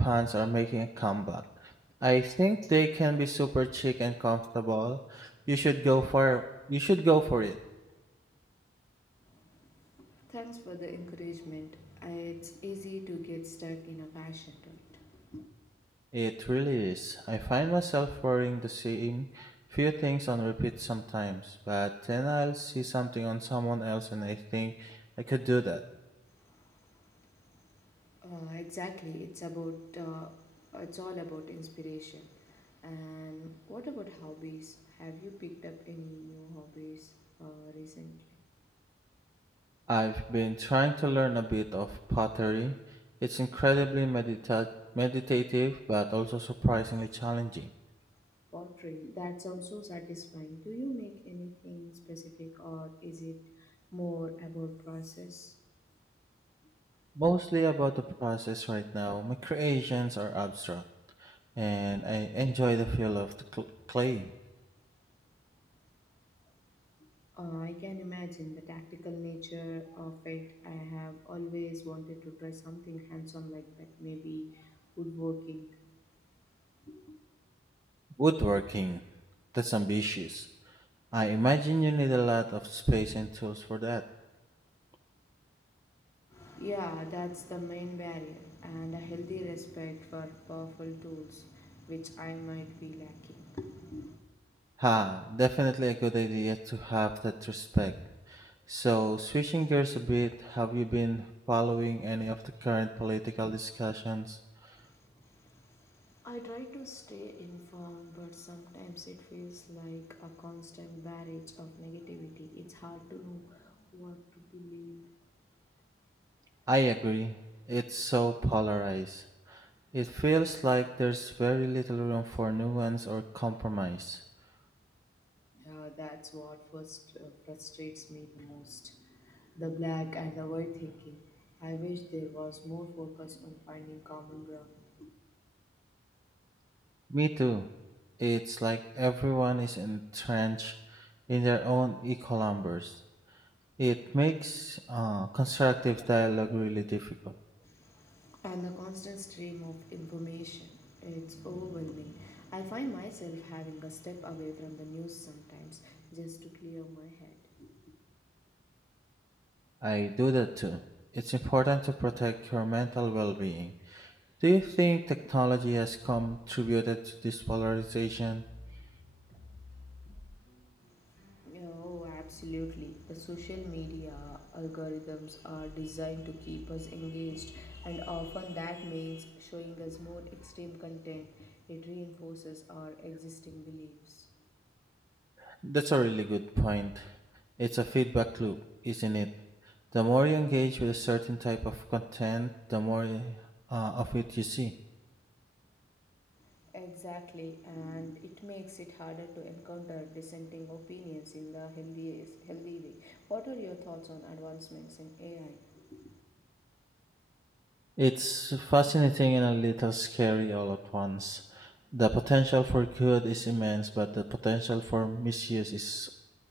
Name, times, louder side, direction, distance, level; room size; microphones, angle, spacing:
voice 1, 0.0-1.7 2.0-6.4 6.7-7.5 16.1-25.8 39.9-44.7 45.0-47.7 57.2-60.8 61.2-64.3 78.2-79.0 79.5-80.8 81.1-84.0 94.8-97.9 98.3-104.8 116.7-117.4 117.7-119.7 119.9-124.2 137.1-137.7 138.2-143.0 143.3-143.4 143.8-147.3 159.8-160.8 161.1-164.1 164.4-168.4 185.4-187.2 187.6-188.6 188.8-189.3 189.9-194.7 208.0-216.1, right 2 dB, 20° right, 0.3 m, -30 dB
voice 2, 9.2-15.5 25.2-25.3 26.3-38.4 48.5-55.6 67.0-67.1 67.3-75.7 76.8-77.2 86.3-94.2 104.7-115.1 125.5-135.1 146.5-146.6 147.6-157.8 170.8-184.3 196.4-206.2 215.8-216.0, left 1 dB, 15° left, 1.1 m, -43 dB
sound 1, 165.6-180.5, left 2 dB, 55° right, 4.5 m, -53 dB
13.0 x 11.5 x 4.9 m
head